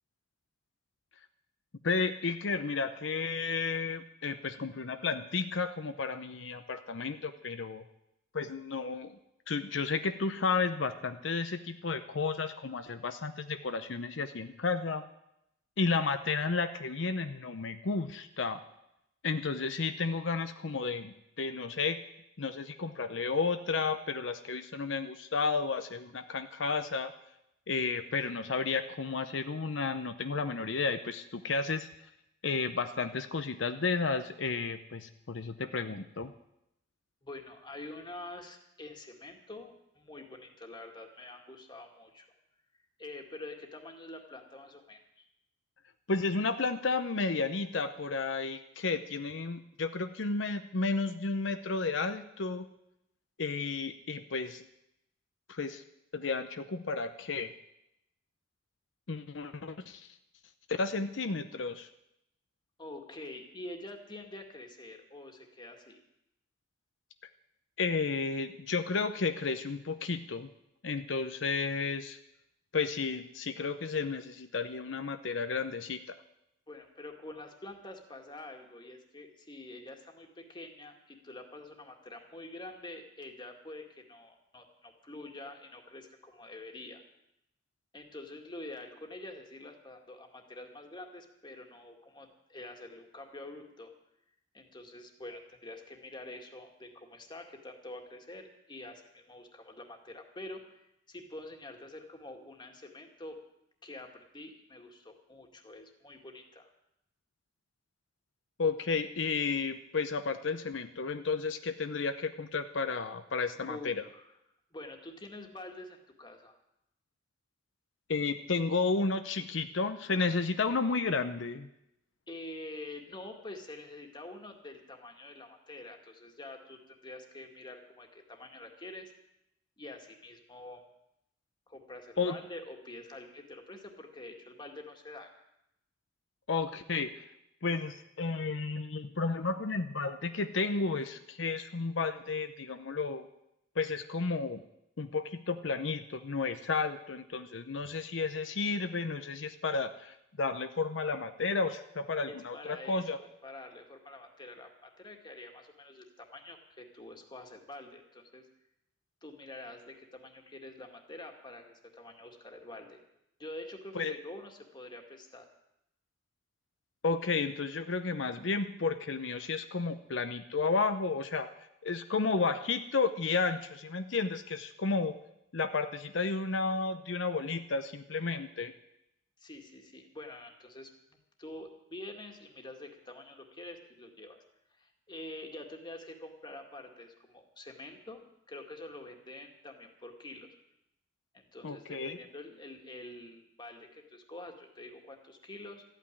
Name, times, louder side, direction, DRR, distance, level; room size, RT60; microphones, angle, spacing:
voice 1, 1.8-7.8 8.3-9.2 9.5-15.0 15.8-18.6 19.2-22.0 22.4-27.1 27.7-31.9 32.4-36.3 46.1-52.7 53.4-54.7 55.5-55.8 56.1-57.5 59.1-60.1 60.7-61.9 67.8-70.5 70.8-72.2 72.7-76.1 108.6-113.9 118.1-121.7 132.2-132.4 136.5-137.3 137.6-143.3 143.8-144.6 145.0-153.2 163.9-164.2 167.0-171.5 171.8-175.2 175.5-178.7 191.6-192.2, left 4 dB, 80° left, 9 dB, 0.7 m, -32 dB
voice 2, 37.2-42.3 43.0-45.3 62.8-66.0 76.7-87.0 87.9-93.9 94.5-103.4 103.8-106.7 113.7-114.3 114.7-116.6 122.3-129.1 129.8-130.8 131.7-135.3 152.3-158.5 159.2-163.0 163.4-165.5 179.4-180.9 181.4-184.4 184.8-188.2 188.5-190.6 191.3-195.8, left 2 dB, 25° left, 4 dB, 1.9 m, -47 dB
13.5 x 9.0 x 9.9 m, 0.82 s
head